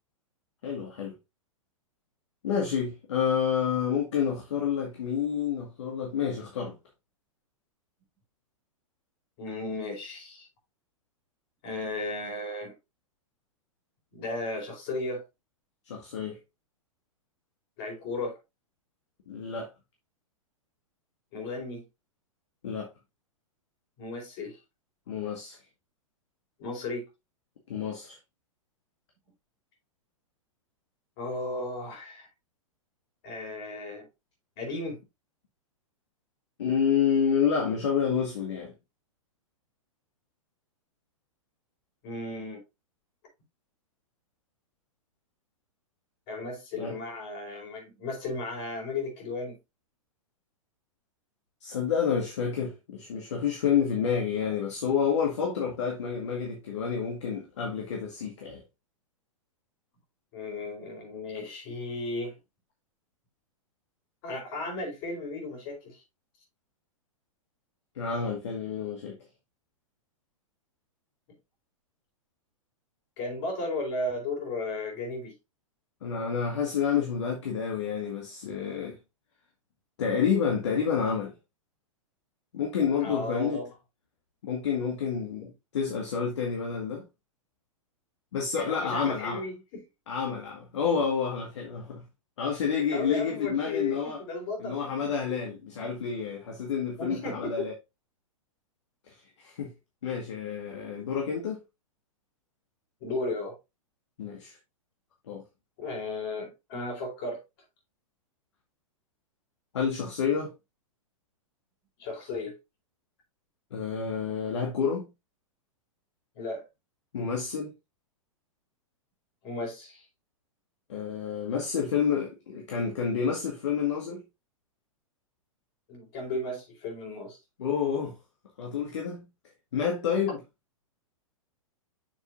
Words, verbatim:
حلو، حلو. ماشي، آه ممكن اختار لك مين، اختار لك، ماشي اخترت. ماشي. آه ده شخصية؟ شخصية. لعيب كورة؟ لا. مغني؟ لا. ممثل؟ ممثل. مصري؟ مصري. آه آه قديم؟ مم لا، مش ابيض واسود يعني. مم. مثل ها. مع مثل مع ماجد الكدواني؟ صدق انا مش فاكر، مش مش مفيش فيلم في دماغي يعني، بس هو هو الفترة بتاعت ماجد ماجد الكدواني، ممكن قبل كده سيكا يعني. مم، ماشي. ع- عمل فيلم ميدو مشاكل؟ عمل فيلم منه مشاكل. كان بطل ولا دور آه، جانبي؟ انا انا حاسس ان انا مش متأكد قوي يعني، بس آه، تقريبا تقريبا عمل. ممكن برضه فاهمني. اه. ممكن ممكن تسأل سؤال تاني بدل ده. بس لا، مش احمد عمل عمل حلمي؟ عمل عمل هو هو احمد حلمي. معرفش ليه جه طب ليه يا جه في اكبر، في دماغي ان ايه؟ هو ده ان هو البطل. حماده هلال، مش عارف ليه يعني، حسيت ان الفيلم بتاع حماده هلال. ماشي، آه، دورك انت. دوري اه. ماشي. اختار. آه، انا فكرت. هل شخصية؟ شخصية. آه، لاعب كورة؟ لا. ممثل؟ ممثل. آه، مثل فيلم. كان كان بيمثل فيلم الناظر؟ كان بيمثل فيلم الناصر. اوه أوه، على طول كده. مات طيب.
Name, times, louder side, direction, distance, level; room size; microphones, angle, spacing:
voice 1, 0.6-1.1 2.4-6.8 15.9-16.4 19.3-19.7 22.6-22.9 25.1-25.6 27.7-28.2 36.6-38.7 46.8-46.9 51.6-58.6 68.0-69.2 76.0-79.0 80.0-81.3 82.5-83.6 84.4-87.1 88.3-89.4 90.1-92.0 92.4-94.2 94.6-97.7 99.1-99.7 100.0-101.6 104.2-104.6 105.3-105.4 109.7-110.5 113.7-115.1 117.1-117.7 120.9-124.2 127.6-128.1 128.6-129.3 129.7-130.4, left 7 dB, 55° left, 1.9 m, -29 dB
voice 2, 9.4-10.5 11.6-12.8 14.1-15.2 17.8-18.4 21.3-21.9 24.0-24.6 26.6-27.1 31.2-32.3 33.2-34.1 34.6-35.0 42.0-42.6 46.3-49.6 60.3-62.3 64.2-66.0 73.2-75.3 83.0-83.7 88.6-89.8 92.9-94.8 97.0-97.7 103.0-103.6 105.8-107.4 112.0-112.6 116.3-116.7 119.4-120.0 125.9-127.4, left 2 dB, 40° left, 4.6 m, -35 dB
7.4 x 7.1 x 2.6 m
figure-of-eight pair, 105°, 17 cm